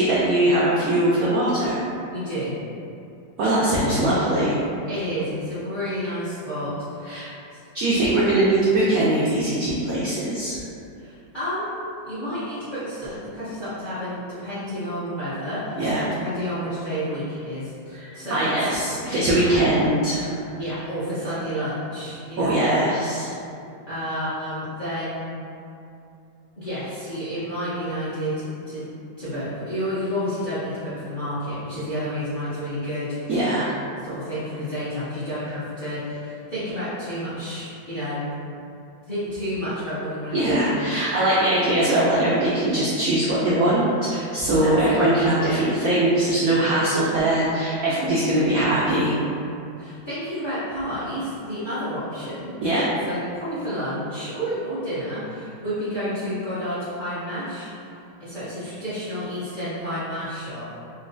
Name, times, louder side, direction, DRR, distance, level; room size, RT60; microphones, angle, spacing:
voice 1, 0.0-1.8 3.4-4.6 7.1-7.3 7.7-10.6 15.8-16.0 17.9-20.3 22.4-23.3 33.3-33.7 40.3-43.8 44.1-49.1 52.6-52.8, right 1 dB, 80° right, -8 dB, 0.7 m, -21 dB
voice 2, 2.1-2.5 3.7-4.2 4.9-7.6 11.0-17.7 18.1-18.7 19.5-19.6 20.6-22.6 23.8-25.3 26.6-28.8 29.2-33.3 34.0-38.2 39.1-40.7 44.6-45.1 49.8-52.6 53.0-57.7 58.2-60.7, equal, 40° left, -14 dB, 0.7 m, -30 dB
3.9 x 2.3 x 2.5 m, 2.6 s
omnidirectional pair, 2.1 m